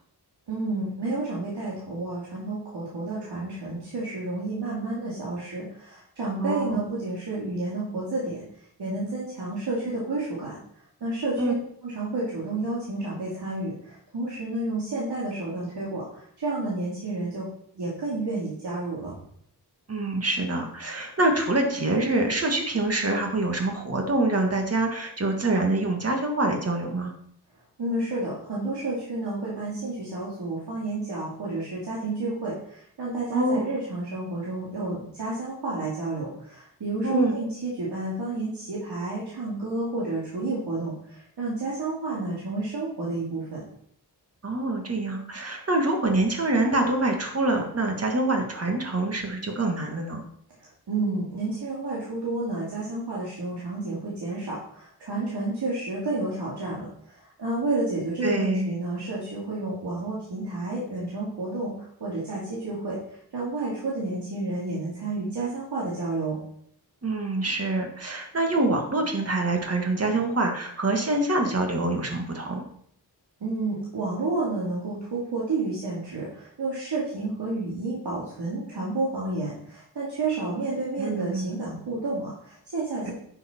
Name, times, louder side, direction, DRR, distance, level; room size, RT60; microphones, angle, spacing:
voice 1, 0.5-8.4 8.8-10.6 11.0-11.6 11.8-17.5 17.8-19.2 27.8-43.6 50.6-66.4 73.4-83.1, right 2 dB, 80° right, -6 dB, 2.8 m, -30 dB
voice 2, 6.4-6.9 11.4-11.5 19.9-27.1 33.3-33.8 37.0-37.4 44.4-50.2 58.2-58.7 67.0-72.6 81.0-81.5 83.0-83.1, right 2 dB, 35° right, 2 dB, 1.9 m, -25 dB
9.9 x 7.0 x 4.5 m, 0.66 s
wide cardioid pair, 120°, 40 cm